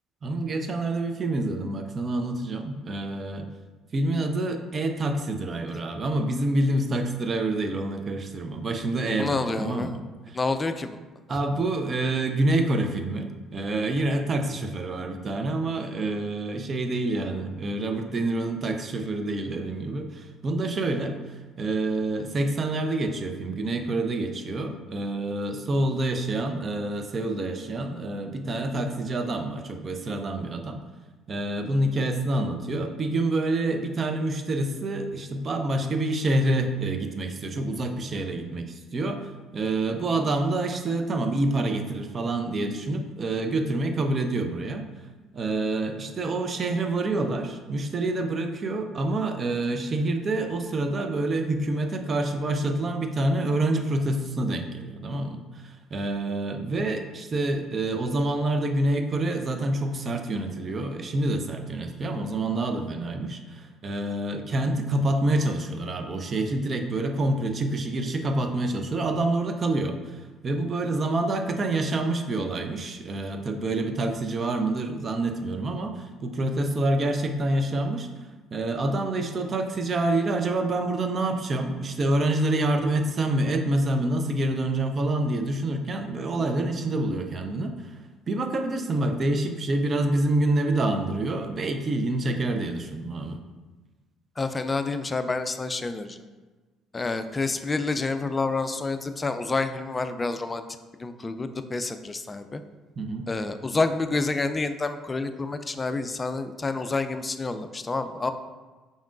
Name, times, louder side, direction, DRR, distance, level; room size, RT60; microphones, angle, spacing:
voice 1, 0.2-3.5 3.9-10.0 10.3-10.4 11.3-21.2 21.6-30.8 31.3-39.2 39.5-44.9 45.3-78.1 78.5-87.9 88.3-93.4 103.0-103.3, right 2 dB, 40° right, 6 dB, 0.5 m, -27 dB
voice 2, 9.1-10.0 10.3-11.0 11.3-11.4 94.4-96.2 96.9-100.6 101.0-102.6 103.3-108.3, left 3 dB, 25° left, 9 dB, 0.3 m, -28 dB
5.3 x 3.5 x 2.4 m, 1.3 s
hypercardioid pair, 65°, 0 cm